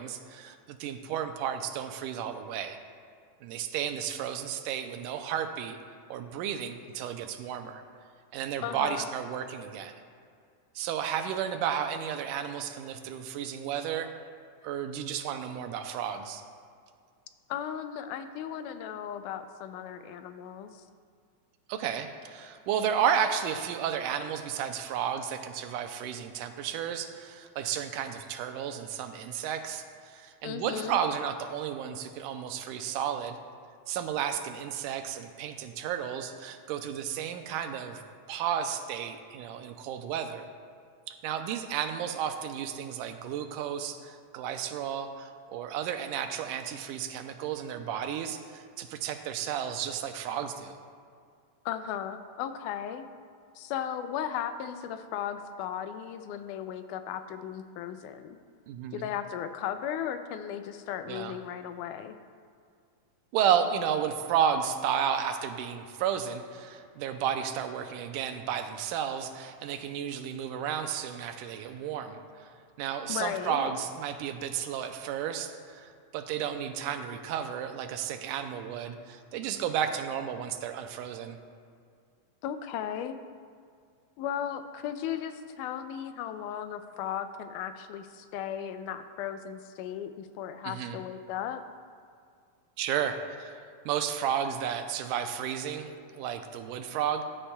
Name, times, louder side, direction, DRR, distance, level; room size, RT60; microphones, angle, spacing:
voice 1, 0.0-2.8 3.4-5.8 6.1-7.8 8.3-9.9 10.8-14.1 14.6-16.4 21.7-33.4 33.9-38.0 38.3-40.5 41.1-50.8 58.7-59.0 61.1-61.3 63.3-81.4 90.6-91.0 92.8-97.2, right 8 dB, 90° right, 7 dB, 2.2 m, -32 dB
voice 2, 8.6-9.1 17.5-20.8 30.4-31.0 51.7-53.1 53.6-58.4 58.9-62.2 73.1-73.7 82.4-83.2 84.2-91.6, left 9 dB, 85° left, 9 dB, 2.1 m, -36 dB
14.5 x 10.0 x 2.2 m, 2.2 s
omnidirectional pair, 3.6 m